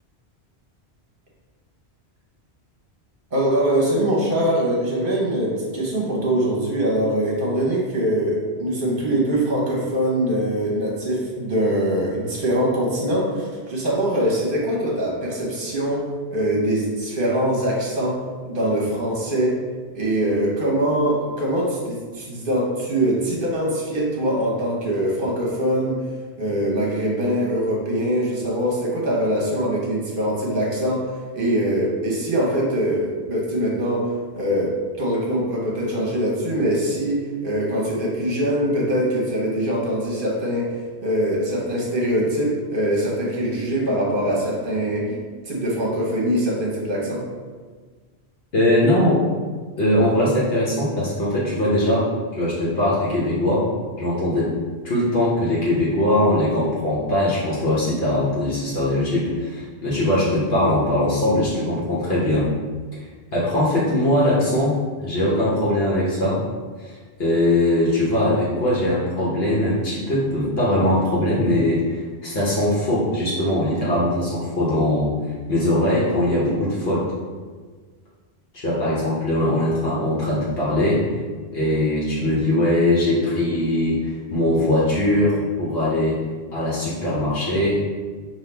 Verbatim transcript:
Alors, euh, salut mon cher, Euh, j'avais une petite question pour toi aujourd'hui. Alors, euh, étant donné que nous sommes tous les deux francophones euh, natifs d'un différents continents, je veux savoir, euh, c'était quoi toi ta perception euh, des différents accents dans le français et euh, comment, comment tu t'es- tu t'ident- tu, euh, t'identifiais toi en tant que francophone, euh, maghrébin, européen? Je veux savoir, c'était quoi ta relation avec les différents types d'accents? Et, euh, et si en fait, euh, ben, tu sais, maintenant, euh, ton opinion pourrait peut-être changer là-dessus, mais si euh, quand tu étais plus jeune, peut-être que tu avais déjà entendu certains, euh, certains stéréotypes, euh, certains préjugés par rapport à certains types de francophonie, certains types d'accents. Euh, non, Euh, en vrai, c'est intéressant parce qu'en fait, tu vois déjà, tu vois, je te parle des Québécois. J'entendais tout le temps que les Québécois, on les comprend pas. Je pense toi aussi, tu as entendu ce stéréotype. Mais tu vois, je te parle, on parle ensemble et je te comprends très bien. Après, en fait, moi, l'accent, j'ai aucun problème avec ça. Et tu vois, avec quoi j'ai un problème un petit peu, pas vraiment un problème, mais ça sent faux, justement, littéralement, ça sent faux dans mes oreilles quand il y a beaucoup de fautes. Tu vois, par exemple, on est en train, en train de parler et tu me dis, ouais, j'ai pris mon voiture pour aller à la supermarché.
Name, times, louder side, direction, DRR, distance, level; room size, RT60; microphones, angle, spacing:
voice 1, 3.3-18.2 18.4-19.6 19.9-26.0 26.4-40.7 41.0-47.2, right 1 dB, 55° right, -3 dB, 1.1 m, -23 dB
voice 2, 48.5-49.3 49.8-52.1 52.4-53.7 54.0-54.5 54.8-62.5 62.9-63.0 63.3-66.4 66.8-77.1 78.5-81.1 81.5-86.2 86.5-87.8, left 1 dB, 65° left, -7 dB, 1.1 m, -21 dB
5.5 x 2.6 x 3.3 m, 1.5 s
omnidirectional pair, 1.1 m